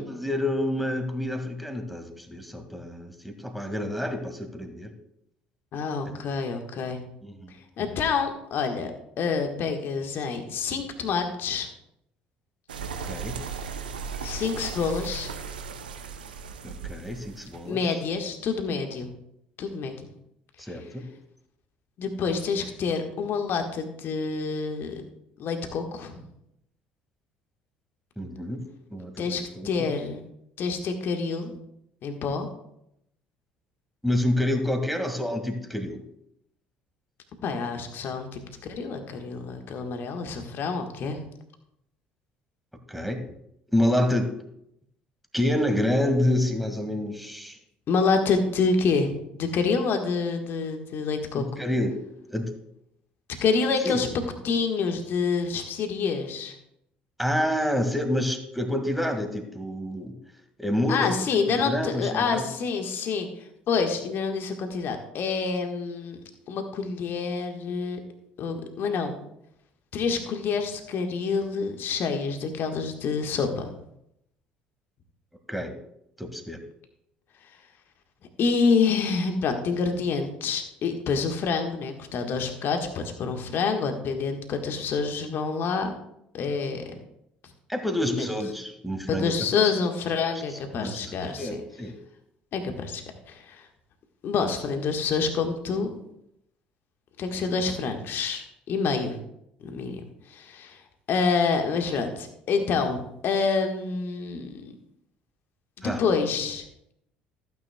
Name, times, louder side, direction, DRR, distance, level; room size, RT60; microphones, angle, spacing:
voice 1, 0.0-4.9 6.0-6.1 7.2-7.5 13.0-13.4 16.6-18.0 20.6-21.0 28.2-28.6 28.9-29.9 34.0-36.0 42.9-43.2 43.7-44.4 45.3-47.6 51.4-52.0 52.3-52.5 53.8-54.0 57.2-60.1 60.6-62.5 75.5-75.7 76.2-76.6 87.7-89.6 90.3-90.4 90.7-92.0 105.8-106.0, left 1 dB, ahead, 5 dB, 2.1 m, -28 dB
voice 2, 5.7-7.0 7.8-8.9 9.2-11.7 14.2-15.3 17.6-19.1 19.6-19.9 22.0-25.0 25.4-26.2 29.2-30.2 30.6-31.5 32.0-32.5 37.4-41.2 47.9-51.4 53.4-54.1 54.4-56.6 60.9-63.3 63.7-66.2 66.5-68.0 68.4-69.1 69.9-73.7 78.4-85.9 86.3-86.9 88.0-88.3 89.1-91.6 92.5-93.0 93.3-93.6 94.2-95.9 97.2-99.2 99.6-100.0 100.3-100.8 101.1-104.7 105.8-106.6, left 5 dB, 50° left, 4 dB, 1.6 m, -27 dB
sound 1, 12.7-18.2, right 5 dB, 80° right, 0.7 m, -36 dB
15.0 x 9.5 x 2.3 m, 0.77 s
figure-of-eight pair, 55°, 5 cm